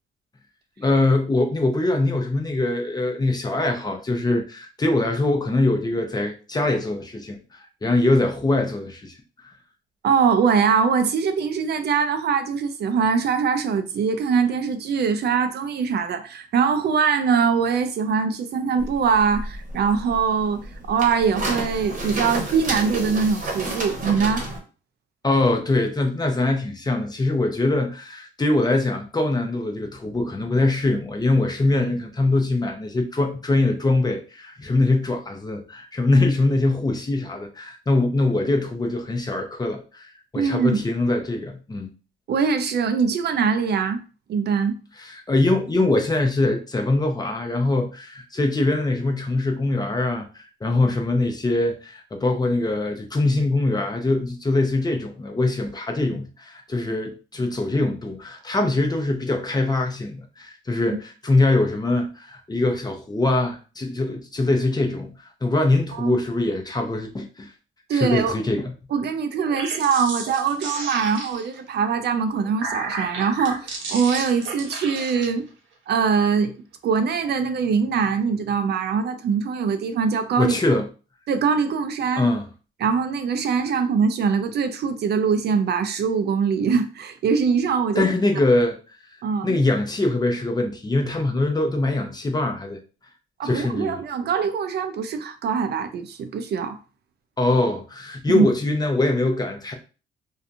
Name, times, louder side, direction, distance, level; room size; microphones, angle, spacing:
voice 1, 0.8-7.4 7.8-9.1 25.2-41.9 45.0-65.1 65.4-67.5 67.9-68.7 80.4-80.8 82.2-82.5 88.0-88.8 89.4-92.8 93.4-94.0 97.4-99.7, left 2 dB, 20° left, 0.6 m, -23 dB
voice 2, 10.0-24.5 40.4-40.8 42.3-44.0 44.3-44.8 65.9-66.2 67.9-68.3 68.9-75.5 75.9-76.5 76.8-80.5 81.3-82.3 82.8-88.1 89.2-89.6 93.4-96.8 98.3-98.5, right 6 dB, 55° right, 0.4 m, -22 dB
sound 1, 18.8-24.6, right 1 dB, 40° right, 1.0 m, -31 dB
sound 2, 69.3-71.6 72.3-75.3, right 3 dB, 75° right, 0.9 m, -33 dB
2.7 x 2.3 x 2.5 m
cardioid pair, 90°, 20 cm